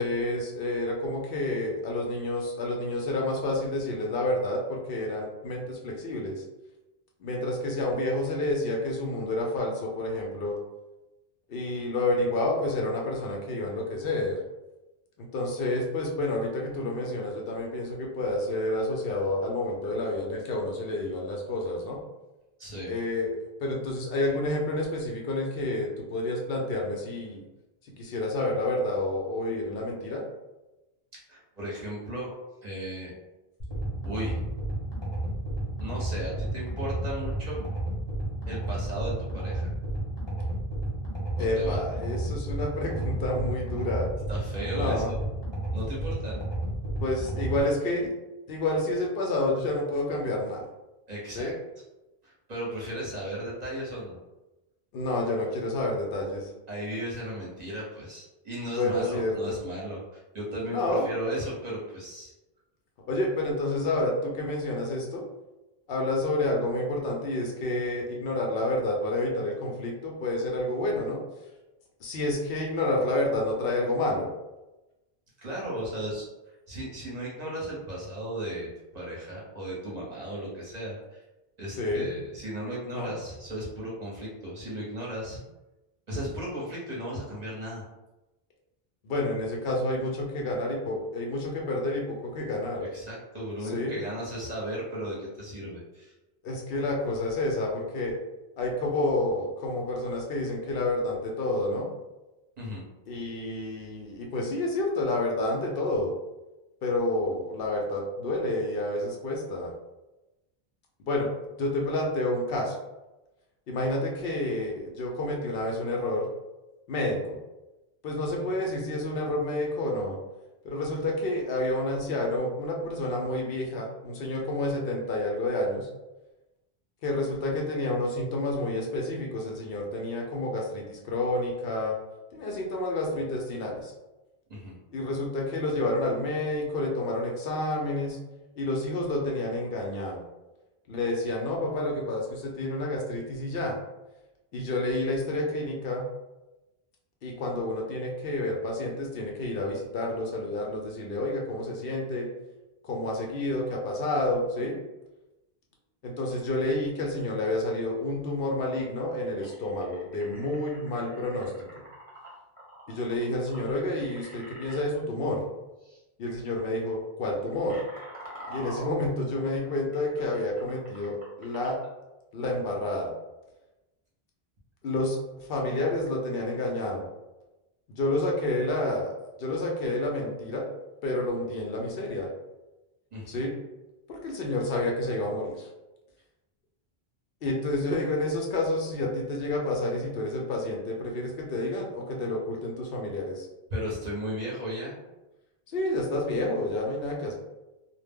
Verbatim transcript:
Entonces, eh, era como que a los niños, a los niños era más fácil decirles la verdad porque eran mentes flexibles. Mientras que si a un viejo se le decía que su mundo era falso, por ejemplo, y lo averiguaba, pues era una persona que iba a enloquecer. Entonces, pues bueno, ahorita que tú lo mencionas, yo también pienso que puede ser asociado al momento de la vida en el que a uno se le digan las cosas, ¿no? Sí. Eh, pero entonces, ¿hay algún ejemplo en específico en el que tú podrías plantearme si, si quisieras saber la verdad o, o vivir en la mentira? Por ejemplo, eh, uy, no sé, ¿a ti te importa mucho el pasado de tu pareja? ¿O te vale? Epa, eso es una pregunta muy dura. Está feo No, eso. ¿No te importa? pues igual es que, igual si es el pasado, yo ya no puedo cambiar nada, ¿sí? Exacto. Pero prefieres saber detalles o no. No, yo no quiero saber detalles. Ahí vives en la mentira, pues. Y no es Bueno, es malo, no es cierto. malo. Yo también No. prefiero eso, pero pues Oye, pero entonces ahora tú que mencionas esto, hablas sobre algo muy importante y es que ignorar la verdad para evitar el conflicto puede ser algo bueno, ¿no? Si es que ignorar la verdad no trae algo malo. claro, o sea, es- si, si no ignoras el pasado de tu pareja o de tu mamá o lo que sea, Sí, este, si no lo ignoras, ajá. solo es puro conflicto. Si lo ignoras, pues es puro conflicto y no vas a cambiar nada. Bueno, en ese caso hay mucho que ganar y poco, hay mucho que perder y poco que ganar. Exacto, lo único que ¿Sí? ganas es saber, pero ¿de qué te sirve? Es que la cosa es esa, porque hay como, como personas que dicen que la verdad ante todo, ¿no? Ujú. Y, y pues sí, es cierto, la verdad ante todo, pero la verdad duele y a veces cuesta. Bueno, yo te planteo un caso. Imagínate que yo cometí una vez un error médico. Pues no se puede decir si es un error médico o no, pero resulta que había un anciano, una persona muy vieja, un señor como de setenta y algo de años, que resulta que tenía unos síntomas muy específicos. El señor tenía como gastritis crónica, tenía síntomas gastrointestinales. Ujú. Y resulta que los llevaron al médico, le tomaron exámenes y los hijos lo tenían engañado. Le decían, no, papá, lo que pasa es que usted tiene una gastritis y ya. Y yo leí la historia clínica y cuando uno tiene que ver pacientes, tiene que ir a visitarlos, saludarlos, decirle, oiga, ¿cómo se siente? ¿Cómo ha seguido? ¿Qué ha pasado? ¿Sí? Entonces yo leí que al señor le había salido un tumor maligno en el estómago de muy mal pronóstico. Y yo le dije al señor, oiga, ¿y usted qué piensa de su tumor? Y el señor me dijo, ¿cuál tumor? Y en ese momento yo me di cuenta de que había cometido la, la embarrada. Los familiares lo tenían engañado. Yo lo saqué de la, yo lo saqué de la mentira, pero lo hundí en la miseria, Ujú. ¿sí? Porque el señor sabía que se iba a morir. Y entonces yo digo, en esos casos, si a ti te llega a pasar y si tú eres el paciente, ¿prefieres que te digan o que te lo oculten tus familiares? Pero estoy muy viejo ya. Sí, ya estás viejo, ya no hay nada que hacer.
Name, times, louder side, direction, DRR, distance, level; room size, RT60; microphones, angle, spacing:
voice 1, 0.0-6.4 7.2-10.6 11.5-14.4 15.2-22.0 22.9-23.3 23.6-27.4 28.0-30.2 41.4-44.1 44.7-45.1 47.0-48.1 48.5-50.6 51.3-51.5 54.9-56.5 58.7-59.6 60.7-61.0 63.1-65.2 65.9-71.2 72.0-74.3 81.8-82.1 82.9-83.1 89.0-92.9 93.7-93.9 96.4-98.2 98.6-101.9 103.1-106.1 106.8-109.7 111.1-111.3 111.6-112.8 113.7-116.3 116.9-117.4 118.0-120.2 120.6-125.9 127.0-132.0 132.3-133.9 134.9-138.2 138.6-140.2 140.9-143.7 144.5-146.1 147.2-152.3 152.8-154.8 156.0-161.7 162.9-165.5 166.2-167.8 168.5-171.8 172.3-173.1 174.8-175.2 175.5-177.1 177.9-179.1 179.4-180.6 181.0-182.3 183.3-183.5 184.1-185.7 187.4-193.5 195.7-197.3, left 2 dB, 70° left, 0 dB, 0.7 m, -29 dB
voice 2, 22.6-23.0 31.3-32.3 32.6-33.1 34.0-34.4 35.8-37.6 38.5-39.7 41.4-41.8 44.3-45.0 45.7-46.4 51.1-51.5 52.2-54.2 56.7-60.0 60.3-62.3 75.4-76.2 76.7-81.2 81.6-85.4 86.1-87.8 92.8-96.1 102.6-102.8 134.5-134.8 183.1-183.3 193.7-195.0, equal, 45° right, -5 dB, 0.8 m, -35 dB
sound 1, 33.6-47.6, right 1 dB, 30° left, 0.7 m, -32 dB
sound 2, 159.4-164.8 165.8-166.0 166.3-166.6 167.1-171.9, equal, 10° right, 0.8 m, -46 dB
2.1 x 2.0 x 3.4 m, 1.0 s
omnidirectional pair, 1.0 m